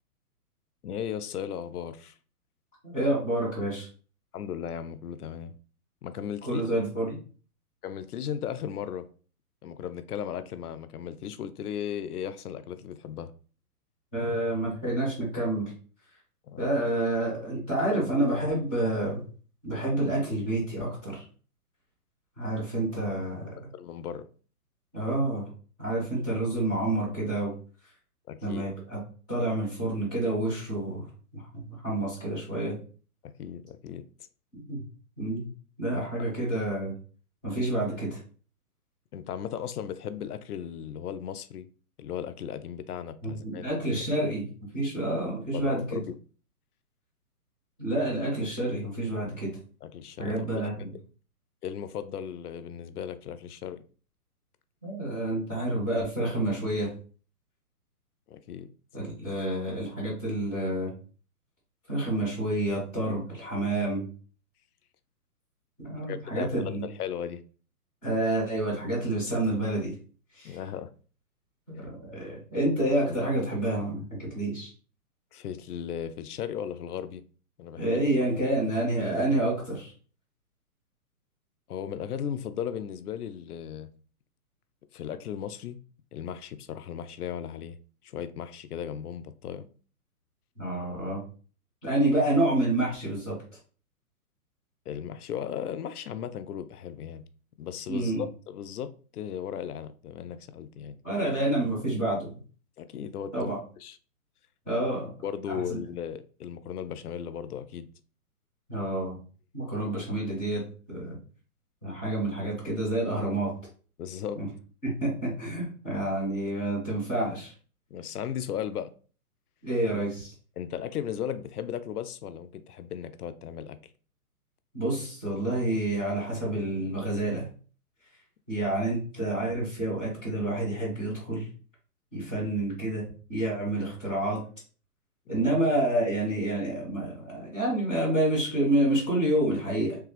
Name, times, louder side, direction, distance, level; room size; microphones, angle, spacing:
voice 1, 0.8-2.1 4.3-5.5 6.0-6.6 7.8-9.1 9.6-13.3 16.5-16.7 23.7-24.3 28.3-28.6 33.2-34.0 35.9-36.3 37.5-37.6 39.1-41.7 42.0-43.7 45.5-46.2 49.8-50.7 51.6-53.8 58.3-58.7 66.1-67.4 70.4-70.9 75.3-77.2 77.6-78.0 81.7-83.9 84.9-85.8 86.1-87.7 88.0-89.7 94.9-97.2 97.6-101.0 102.8-103.5 103.8-104.0 105.2-107.9 114.0-114.4 117.9-118.9 120.6-123.8 135.3-135.5, left 9 dB, 75° left, 0.5 m, -36 dB
voice 2, 2.8-3.9 6.4-7.2 14.1-15.7 16.6-19.2 19.6-21.2 22.4-23.5 24.9-25.4 25.8-27.5 28.4-29.0 29.3-31.0 31.3-32.7 34.5-34.8 35.2-35.5 35.8-36.9 37.4-38.2 43.2-44.5 44.7-46.0 47.8-49.5 50.2-50.9 54.8-56.9 58.9-60.9 61.9-64.1 65.8-66.8 68.0-69.9 70.4-70.6 71.7-74.7 77.8-79.9 90.6-91.2 91.8-93.4 97.9-98.2 101.0-102.3 103.3-103.6 104.7-105.1 105.5-105.8 108.7-109.2 109.5-110.6 110.9-111.2 111.8-113.5 114.4-114.5 114.8-117.5 119.6-120.3 124.7-127.5 128.5-131.5 132.1-133.0 133.3-134.4 135.3-140.0, right 1 dB, 5° left, 0.4 m, -28 dB
3.3 x 2.3 x 3.2 m
hypercardioid pair, 140°, 46 cm